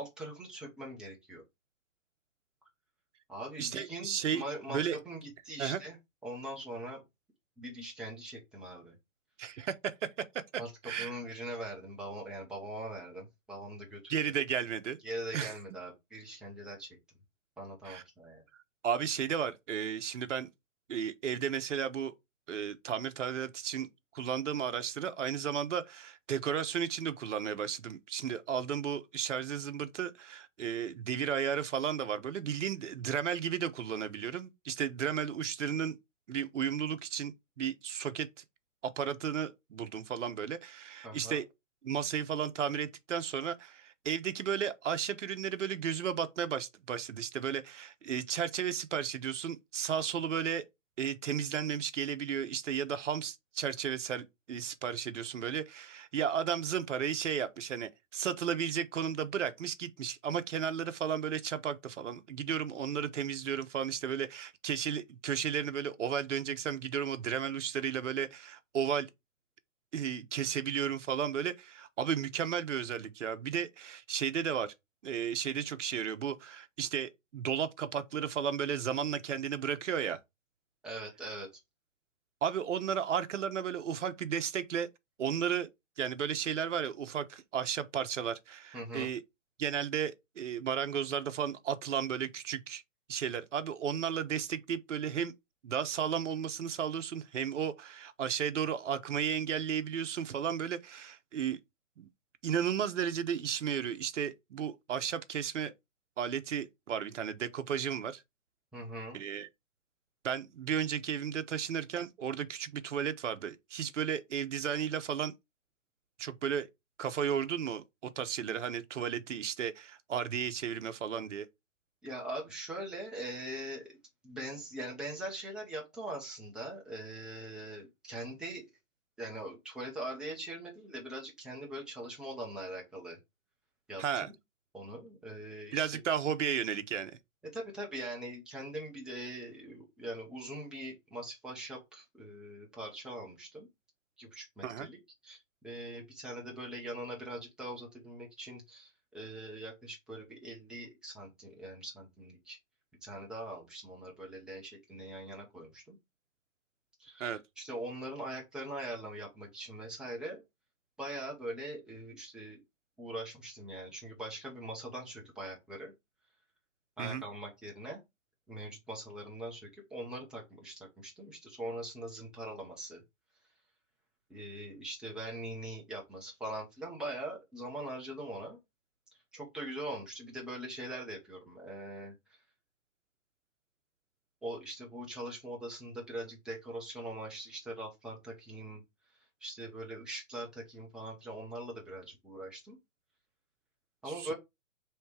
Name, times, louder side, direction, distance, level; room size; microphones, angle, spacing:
voice 1, 0.0-1.4 3.3-6.0 6.2-7.0 7.6-9.0 10.6-10.7 11.0-14.3 15.0-16.9 17.6-18.4 41.0-41.4 80.8-81.5 88.7-89.1 108.7-109.2 122.0-123.9 124.2-128.6 129.2-133.2 133.9-134.3 134.7-135.9 137.5-143.7 144.2-145.4 145.6-152.6 153.0-156.0 157.0-160.4 161.0-162.6 163.0-165.9 167.0-168.0 168.5-173.0 174.3-178.6 179.3-182.1 184.4-188.8 189.4-192.8 194.0-194.3, right 1 dB, ahead, 0.7 m, -42 dB
voice 2, 3.6-5.0 5.6-5.8 9.4-10.3 10.5-11.1 14.1-15.0 15.3-15.5 17.8-18.0 18.8-20.5 20.9-22.1 22.5-23.9 24.1-36.0 36.3-38.4 38.8-41.5 41.8-50.6 51.0-69.1 69.9-74.7 75.0-80.2 82.4-84.9 85.2-85.7 86.0-89.2 89.6-92.8 93.1-95.3 95.6-101.6 102.0-102.1 102.4-105.7 106.2-108.2 109.1-109.5 110.2-115.3 116.2-116.7 117.0-121.5 134.0-134.3 135.7-137.1 144.6-144.9 157.2-157.4 167.0-167.2 194.1-194.3, right 8 dB, 65° right, 0.8 m, -34 dB
3.3 x 3.2 x 4.6 m
hypercardioid pair, 140°, 40 cm